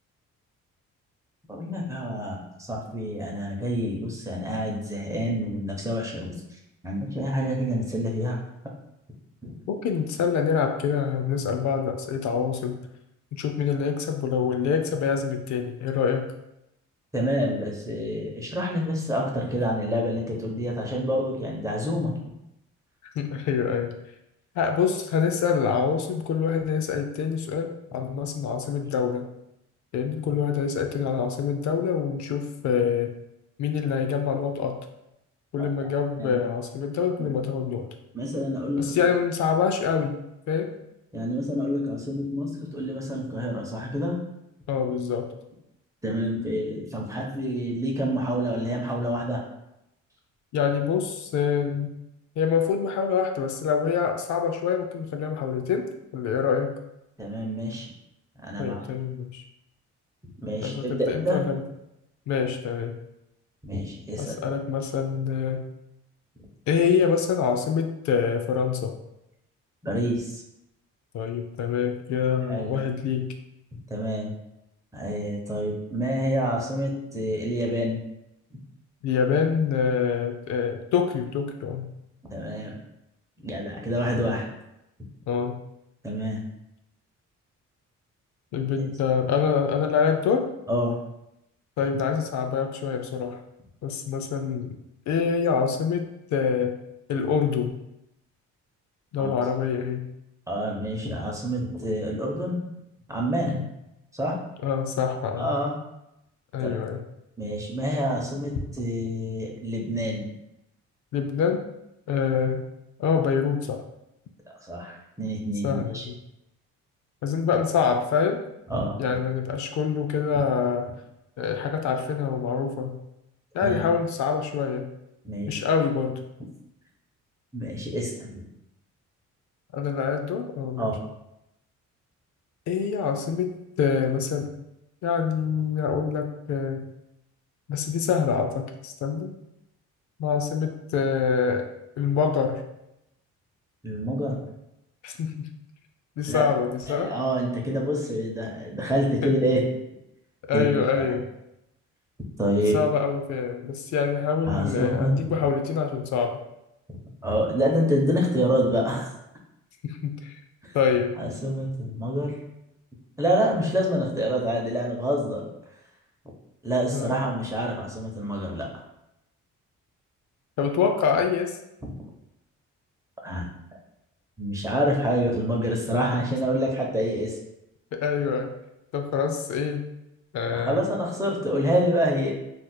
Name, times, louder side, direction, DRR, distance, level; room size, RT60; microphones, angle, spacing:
voice 1, 1.5-6.6 6.8-8.4 9.4-9.5 17.1-22.1 35.6-35.7 36.2-36.4 37.2-37.3 38.1-38.9 41.1-44.2 46.0-49.4 57.2-57.9 58.4-58.9 60.4-61.4 63.6-64.5 69.8-70.4 72.5-72.8 73.9-74.3 74.9-78.0 82.3-82.8 83.4-84.5 86.0-86.4 90.7-91.0 99.2-99.3 100.5-102.6 103.1-103.6 104.1-104.4 105.4-105.7 106.6-106.7 107.4-110.3 114.6-116.1 118.7-119.0 123.6-123.8 125.2-125.6 127.5-128.4 130.8-131.0 143.8-144.4 146.3-146.5 146.9-149.7 150.5-150.7 150.9-151.2 152.4-152.8 154.5-155.3 157.2-159.1 160.6-160.8 161.2-162.4 163.2-165.5 166.6-168.7 171.8-171.9 173.2-173.5 174.4-177.4 180.5-182.3, equal, 10° right, -1 dB, 0.7 m, -27 dB
voice 2, 9.7-12.8 13.3-16.3 23.2-23.9 24.6-29.3 29.9-33.1 33.6-34.8 35.5-37.9 38.8-40.2 40.5-40.7 44.7-45.3 50.5-51.9 52.4-55.9 56.1-56.7 58.6-59.4 60.6-61.6 62.3-63.0 64.2-65.6 66.7-68.9 71.1-73.3 79.0-81.9 85.3-85.6 88.5-90.4 91.8-93.4 93.8-94.8 95.1-96.0 96.3-96.8 97.1-97.8 99.1-100.1 103.4-103.6 104.6-105.5 106.5-107.0 111.1-111.6 112.1-112.6 113.0-113.8 115.6-116.2 117.2-118.4 119.0-120.9 121.4-123.0 123.5-124.9 125.5-126.2 129.7-130.9 132.7-133.5 133.8-134.5 135.0-136.9 137.7-139.3 140.2-141.6 142.0-142.6 145.0-145.5 146.2-147.1 150.5-151.3 152.7-156.4 159.8-160.4 160.7-161.1 166.9-167.1 170.6-171.6 177.9-178.5 178.9-179.8 180.3-180.8, left 6 dB, 70° left, 5 dB, 0.4 m, -25 dB
4.1 x 2.5 x 2.2 m, 0.86 s
cardioid pair, 90°, 30 cm